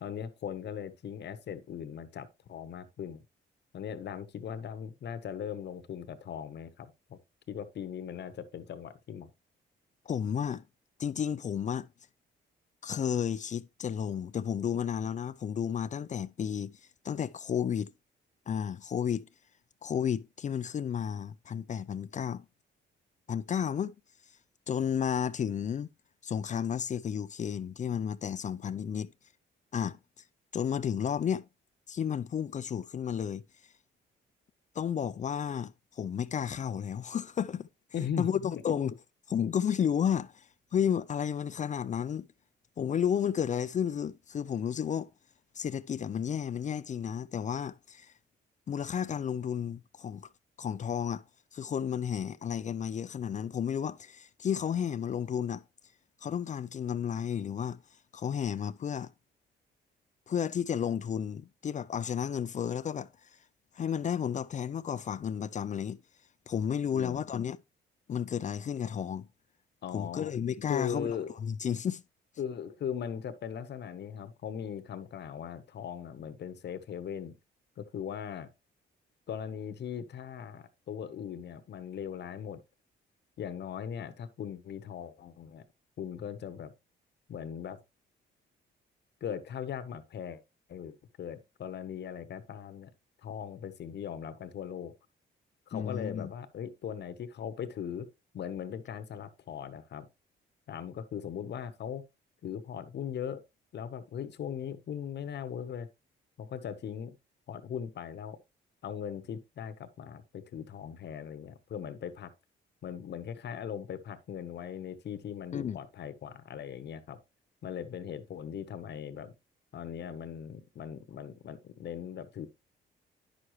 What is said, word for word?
ตอนนี้คนก็เลยทิ้งแอสเซทอื่นมาจับทองมากขึ้นตอนนี้ดำคิดว่าดำน่าจะเริ่มลงทุนกับทองไหมครับเพราะคิดว่าปีนี้มันน่าจะเป็นจังหวะที่เหมาะผมว่าจริงๆผมอะเคยคิดจะลงแต่ผมดูมานานแล้วนะผมดูมาตั้งแต่ปีตั้งแต่โควิดอ่าโควิดโควิดที่มันขึ้นมาพันแปดพันเก้าพันเก้ามั้งจนมาถึงสงครามรัสเซียกับยูเครนที่มันมาแตะสองพันนิดๆอ่ะจนมาถึงรอบเนี้ยที่มันพุ่งกระฉูดขึ้นมาเลย ต้องบอกว่าผมไม่กล้าเข้าแล้ว ถ้าพูดตรงๆผมก็ไม่รู้ว่าเฮ้ยอะไรมันขนาดนั้นผมไม่รู้ว่ามันเกิดอะไรขึ้นคือคือผมรู้สึกว่าเศรษฐกิจอ่ะมันแย่มันแย่จริงนะแต่ว่ามูลค่าการลงทุนของของทองอ่ะคือคนมันแห่อะไรกันมาเยอะขนาดนั้นผมไม่รู้ว่าที่เขาแห่มาลงทุนอ่ะเขาต้องการเก็งกำไรหรือว่าเขาแห่มาเพื่อ เพื่อที่จะลงทุนที่แบบเอาชนะเงินเฟ้อแล้วก็แบบให้มันได้ผลตอบแทนมากกว่าฝากเงินประจำอะไรอย่างนี้ผมไม่รู้อืแล้วมว่าตอนเนี้ยมันเกิดอะไรขึ้นกับทองอ๋อผมก็เลยไม่กล้าคือ เข้าไปลงทุนจริงคือคือมันจะเป็นลักษณะนี้ครับเขามีคำกล่าวว่าทองอ่ะเหมือนเป็นเซฟเฮเว่นก็คือว่ากรณีที่ถ้าตัวอื่นเนี่ยมันเลวร้ายหมดอย่างน้อยเนี่ยถ้าคุณมีทองเนี่ยคุณก็จะแบบเหมือนแบบ เกิดข้าวยากหมากแพงหรือเกิดกรณีอะไรก็ตามเนี่ยทองเป็นสิ่งที่ยอมรับกันทั่วโลกๆอืเขาก็เลยแบบว่ามเอ้ยตัวไหนที่เขาไปถือเหมือนเหมือนเป็นการสลับพอร์ตนะครับตามก็คือสมมุติว่าเขาถือพอร์ตหุ้นเยอะแล้วแบบเฮ้ยช่วงนี้หุ้นไม่น่าเวิร์กเลยเขาก็จะทิ้งพอร์ตหุ้นไปแล้วเอาเงินที่ได้กลับมาไปถือทองแทนอะไรเงี้ยเพื่อเหมือนไปพักเหมือนเหมือนคล้ายๆอารมณ์ไปพักเงินไว้ในที่ที่มันอืดูปลอดมภัยกว่าอะไรอย่างเงี้ยครับ มันเลยเป็นเหตุผลที่ทำไมแบบตอนเนี้ยมันมันมันมันเน้นแบบถือ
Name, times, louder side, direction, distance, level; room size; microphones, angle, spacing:
voice 1, 0.0-3.2 3.7-7.2 7.5-9.3 37.9-38.3 66.9-67.3 69.8-70.3 70.7-71.3 72.4-77.3 77.8-78.5 79.3-82.6 83.4-85.6 86.0-86.7 87.3-87.8 89.2-90.4 90.7-92.9 93.2-94.9 95.7-98.1 98.3-100.1 100.7-102.0 102.4-103.4 103.7-105.9 106.4-107.2 107.5-108.4 108.8-112.3 112.8-117.2 117.6-119.3 119.7-122.5, left 8 dB, 60° left, 1.0 m, -39 dB
voice 2, 10.1-10.6 11.0-11.9 12.8-16.8 17.0-17.9 18.5-19.3 19.8-22.4 23.3-23.9 24.7-25.9 26.2-29.1 29.7-30.0 30.5-31.4 31.9-33.4 34.8-37.7 38.2-38.9 39.3-42.3 42.8-45.1 45.5-48.1 48.7-50.3 50.6-51.2 51.5-55.6 56.2-57.8 58.1-59.1 60.3-63.3 63.7-66.0 66.5-67.6 68.1-69.3 69.9-72.0 95.7-96.3 115.5-115.8, left 8 dB, 40° left, 0.4 m, -32 dB
9.8 x 6.4 x 3.1 m
cardioid pair, 90°, 20 cm